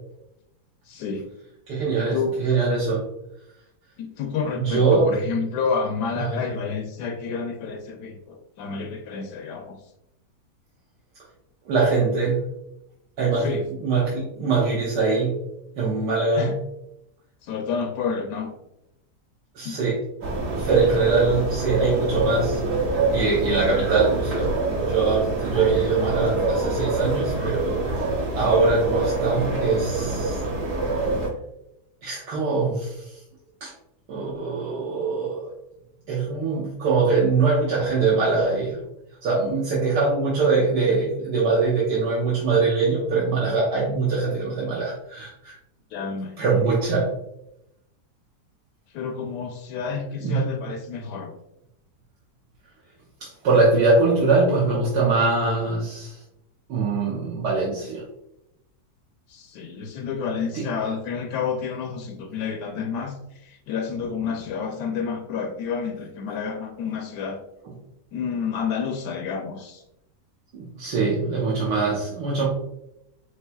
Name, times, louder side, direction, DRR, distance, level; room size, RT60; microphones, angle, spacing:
voice 1, 0.9-1.2 2.0-2.4 4.0-9.8 13.4-13.6 16.3-16.5 17.4-18.5 19.6-19.8 45.9-46.6 48.9-51.3 59.3-63.2 63.4-67.4 68.1-69.8, left 5 dB, 75° left, 4 dB, 1.1 m, -29 dB
voice 2, 1.7-3.0 4.6-5.1 6.1-6.4 11.6-12.5 13.2-15.4 15.8-16.5 19.5-20.0 20.5-22.6 23.1-27.8 28.3-30.4 32.0-33.2 33.6-33.7 34.1-35.5 36.1-38.8 39.2-45.6 46.4-47.1 50.2-50.5 53.2-56.2 56.7-58.0 60.5-60.7 70.5-72.5, right 4 dB, 80° right, -6 dB, 1.5 m, -22 dB
sound 1, 20.2-31.3, right 2 dB, 55° right, 1.4 m, -26 dB
5.4 x 3.3 x 2.2 m, 0.84 s
omnidirectional pair, 1.8 m